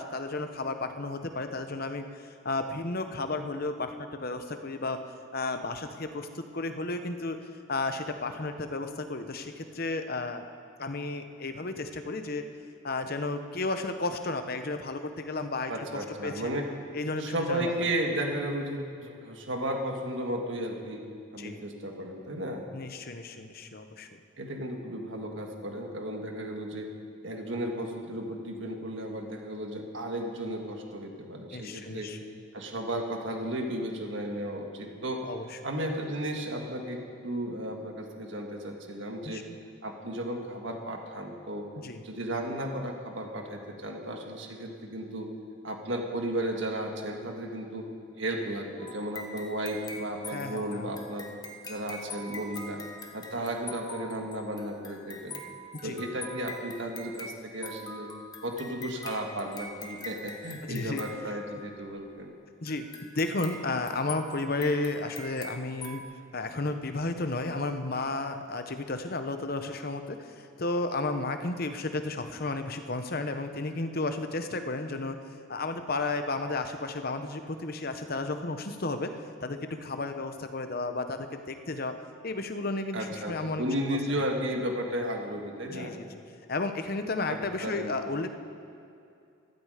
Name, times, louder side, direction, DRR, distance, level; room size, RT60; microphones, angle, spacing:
voice 1, 0.0-5.0 5.3-7.4 7.7-10.4 10.8-12.5 12.8-16.5 16.9-17.7 21.4-21.6 22.7-24.2 31.5-32.2 35.2-35.6 39.2-39.6 41.8-42.0 50.3-50.9 55.7-56.0 60.6-61.0 62.6-62.9 63.1-66.0 66.3-75.2 75.5-79.1 79.4-82.0 82.2-84.2 85.7-86.1 86.5-88.3, left 2 dB, 45° left, 8 dB, 0.9 m, -33 dB
voice 2, 15.7-16.7 17.2-21.0 21.3-22.7 24.4-26.9 27.2-32.1 32.5-35.2 35.6-39.4 39.8-41.7 42.0-45.3 45.6-47.9 48.2-51.3 51.6-52.8 53.1-55.4 55.8-58.1 58.4-62.3 82.9-86.0 87.3-87.9, right 1 dB, 60° right, 2 dB, 1.7 m, -34 dB
hilltop tea musicbox, 48.8-61.9 62.7-66.0, left 1 dB, 20° left, 1.1 m, -44 dB
15.0 x 13.5 x 5.0 m, 2.5 s
head